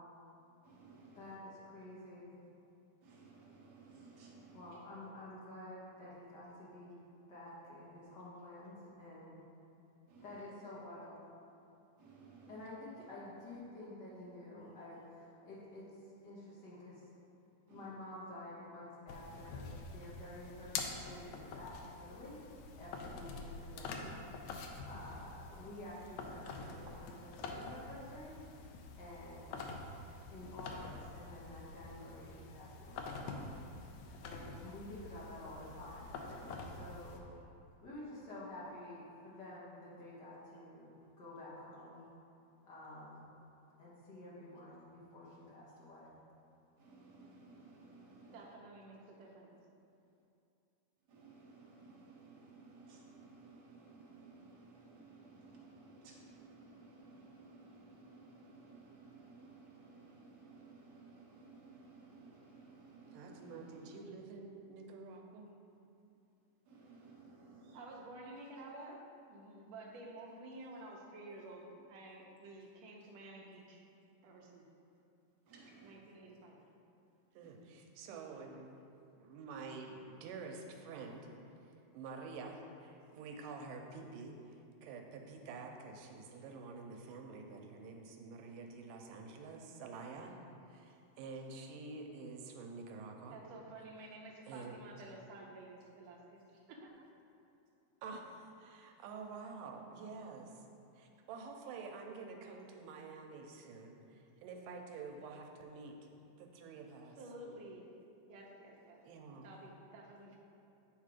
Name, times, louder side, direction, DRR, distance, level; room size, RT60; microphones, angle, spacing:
voice 1, 0.6-1.4 3.0-4.8 10.1-10.4 12.0-12.7 17.7-17.9 30.4-30.6 34.4-34.6 46.8-48.5 51.1-64.0 66.6-67.8 73.0-73.1 75.4-76.1 77.4-77.5 96.5-96.6, right 3 dB, 50° right, -6 dB, 1.2 m, -58 dB
voice 2, 1.1-2.3 4.5-7.0 7.3-9.4 10.2-11.2 12.5-17.0 17.4-24.2 24.8-27.1 27.4-28.3 29.0-29.6 30.3-33.6 34.2-37.2 37.8-42.0 42.6-43.3 43.8-46.1, left 1 dB, 45° left, -8 dB, 1.4 m, -50 dB
sound 1, 19.1-37.2, left 3 dB, 80° left, 1.7 m, -47 dB
voice 3, 48.2-49.6 67.7-69.0 69.3-73.8 74.2-74.6 75.8-76.6 93.3-96.4 96.7-97.1 107.2-107.9 108.3-109.0 109.4-110.4, right 2 dB, 70° right, -1 dB, 1.7 m, -51 dB
voice 4, 63.1-65.5 77.4-78.8 79.2-81.3 81.9-90.3 90.6-93.4 94.5-94.8 98.0-100.6 100.9-106.1 106.4-107.2 109.1-109.5, right 4 dB, 90° right, 2 dB, 2.2 m, -48 dB
9.1 x 3.7 x 4.9 m, 2.6 s
omnidirectional pair, 3.7 m